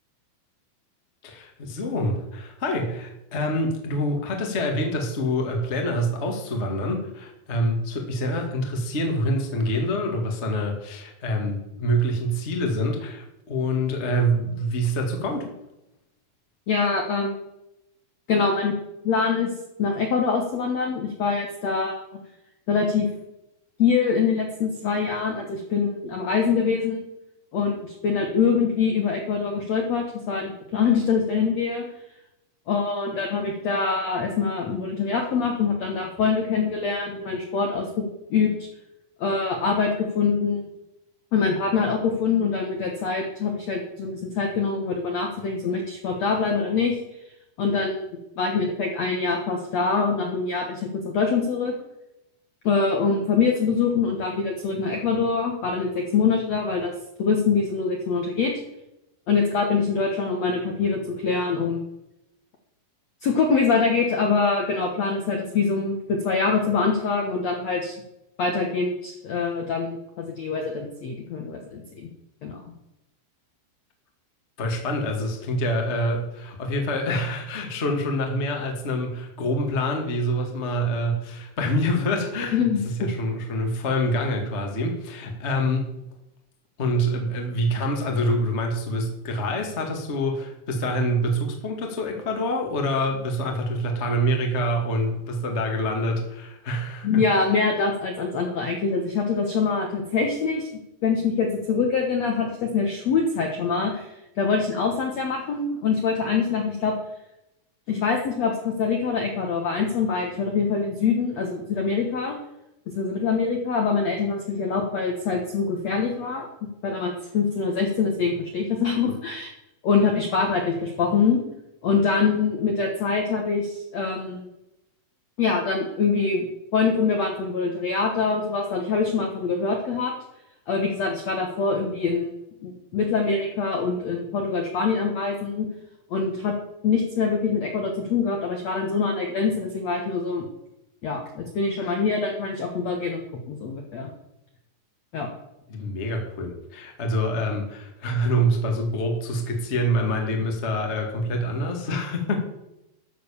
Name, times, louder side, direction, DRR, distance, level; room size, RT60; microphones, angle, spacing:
voice 1, 1.2-15.5 74.6-85.9 86.8-97.2 141.8-142.0 145.7-152.4, equal, 55° left, 2 dB, 0.7 m, -26 dB
voice 2, 16.7-17.4 18.3-18.8 19.0-19.5 19.8-22.0 22.7-23.1 23.8-27.0 27.5-31.8 32.7-38.7 39.2-40.6 41.3-47.0 47.6-48.0 48.4-51.7 52.6-56.9 57.2-58.5 59.3-61.8 63.2-67.9 68.4-72.1 72.4-72.6 82.5-83.1 97.0-100.7 101.0-106.9 107.9-112.3 112.9-116.5 116.8-119.5 119.8-121.4 121.8-124.5 125.4-130.1 130.7-132.4 132.6-135.7 136.1-136.5 136.8-140.5 141.0-143.2 143.5-144.1 145.1-145.3, left 5 dB, 75° left, 2 dB, 1.5 m, -24 dB
12.5 x 6.9 x 7.1 m, 0.89 s
omnidirectional pair, 5.1 m